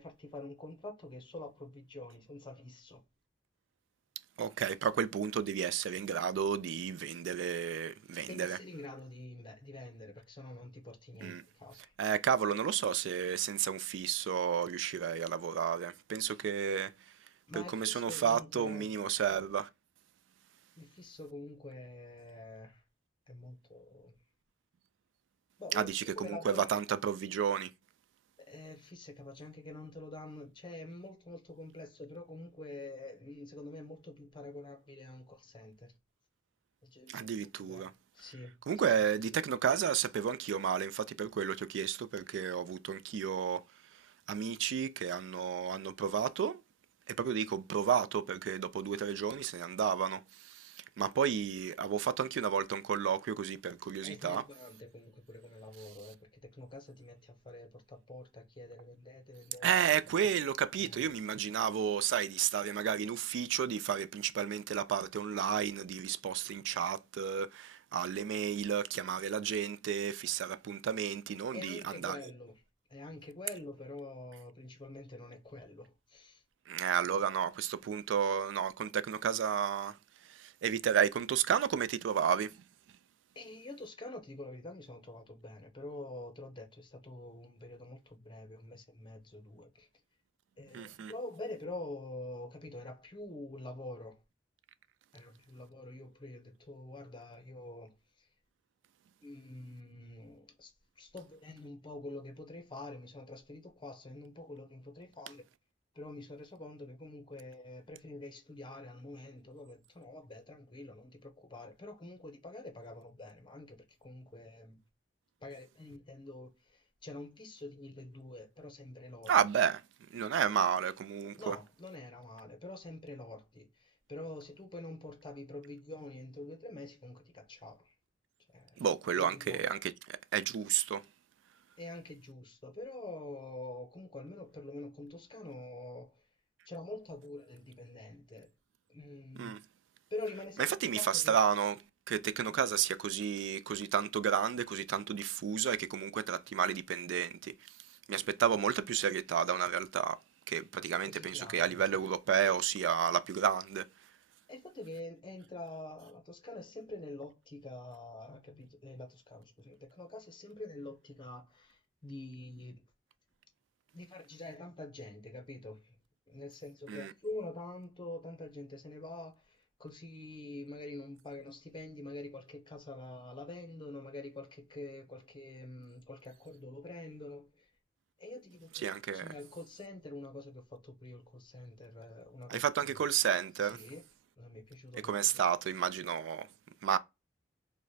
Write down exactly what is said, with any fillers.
farti fare un contratto che è solo a provvigioni, senza fisso. Ok, però a quel punto devi essere in grado di vendere, Devi vendere. essere in grado di, inve- di vendere, perché sennò non ti porti Mm. niente a casa. Eh, cavolo, non lo so se senza un fisso riuscirei a lavorare. Penso che per Ma il come sono fisso fatto un comunque, minimo serva. il fisso comunque è molto... Boh, Ah, dici che comunque comunque va lavora... tanto a provvigioni. Eh, il fisso è capace anche che non te lo danno, cioè è molto molto complesso, però comunque mm, secondo me è molto più paragonabile a un call center. Cioè, Addirittura. beh, sì, sì. Comunque di Tecnocasa sapevo anch'io male, infatti per quello ti ho chiesto, perché ho avuto anch'io amici che hanno, hanno provato, e proprio dico provato perché dopo due o tre giorni se ne andavano. Ma poi avevo fatto anche una volta un colloquio così per È curiosità. imbarazzante comunque pure come lavoro, eh, perché Tecnocasa ti metti a fare porta a porta, a chiedere vendete, vendete, Eh, è vendete. quello, capito? Io mi immaginavo, sai, di stare magari in ufficio, di fare principalmente la parte online, di risposte in chat, eh, alle mail, chiamare la gente, fissare appuntamenti, non È di anche andare. quello, è anche quello, però principalmente non è quello. Eh, allora no, a questo punto no, con Tecnocasa eviterei. Con Toscano come ti trovavi? E io Toscano, ti dico la verità, mi sono trovato bene, però te l'ho detto, è stato un periodo molto breve, un mese e mezzo, due. Eh, mi Mhm. trovavo bene, però, capito, era più un lavoro, era più un lavoro. Io pure gli ho detto, guarda, io mm, s- sto vedendo un po' quello che potrei fare, mi sono trasferito qua, sto vedendo un po' quello che potrei fare, però mi sono reso conto che comunque preferirei studiare al momento. Allora ho detto, no, vabbè, tranquillo, non ti preoccupare, però comunque di pagare pagavano bene, ma anche perché comunque pagare bene intendo, c'era un fisso di milleduecento, però sempre Ah lordi. beh, non è male comunque. No, non era male, però sempre lordi. Però se tu poi non portavi provvigioni entro due o tre mesi, comunque ti cacciavano. Cioè, Boh, quello quello anche, tipo anche è giusto. è anche giusto, però comunque almeno perlomeno con Toscano c'era molta cura del dipendente. Mm, Mm. però rimane Ma sempre infatti il mi fa fatto che strano che Tecnocasa sia così, così tanto grande, così tanto diffusa e che comunque tratti male i dipendenti. Mi aspettavo molta più serietà da una realtà che è praticamente così penso che a livello grande. europeo sia la più grande. E il fatto è che entra la Toscana è sempre nell'ottica, capito? Eh, la Toscana, scusami, Tecnocasa è sempre nell'ottica di, di far girare tanta gente, capito? Nel senso che Mm. assumono tanto, tanta gente se ne va, così magari non pagano stipendi, magari qualche casa la, la vendono, magari qualche, che- qualche, mh, qualche accordo lo prendono. E io ti dico Sì, che simile anche... al call center, una cosa che ho fatto pure io il call center, eh, una Hai cosa fatto che anche non, call center? sì, non mi è piaciuto E com'è molto. stato? Immagino... Ma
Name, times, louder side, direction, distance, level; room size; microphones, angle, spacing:
voice 1, 0.0-3.0 8.2-11.9 17.5-18.9 20.8-22.8 23.3-24.2 25.6-26.8 28.4-35.9 36.8-38.5 39.1-39.4 54.0-59.7 60.8-61.1 71.5-72.6 72.9-76.4 77.1-77.2 83.3-89.9 90.6-94.2 95.1-98.3 99.2-105.4 105.9-114.8 115.4-119.3 121.4-127.9 128.5-128.8 129.1-129.6 131.8-136.2 136.7-138.5 138.9-139.5 140.1-141.4 151.0-151.9 154.5-162.8 163.9-166.0 166.3-177.7 178.2-183.0 183.6-184.0 184.4-185.4, left 2 dB, 25° left, 0.7 m, -47 dB
voice 2, 4.4-8.6 11.2-11.4 12.0-16.9 17.6-19.7 25.7-27.7 37.1-37.9 38.7-43.6 44.3-46.6 47.1-54.4 59.6-72.2 76.7-80.0 80.4-82.5 90.7-91.1 119.3-119.8 120.1-121.6 128.8-129.9 130.3-131.0 139.4-139.6 140.8-141.8 142.1-147.5 148.1-150.2 150.5-153.8 166.9-167.1 178.8-179.3 182.5-183.8 185.0-186.5 186.8-187.0, right 8 dB, 85° right, 0.3 m, -32 dB
4.7 x 2.1 x 2.7 m
head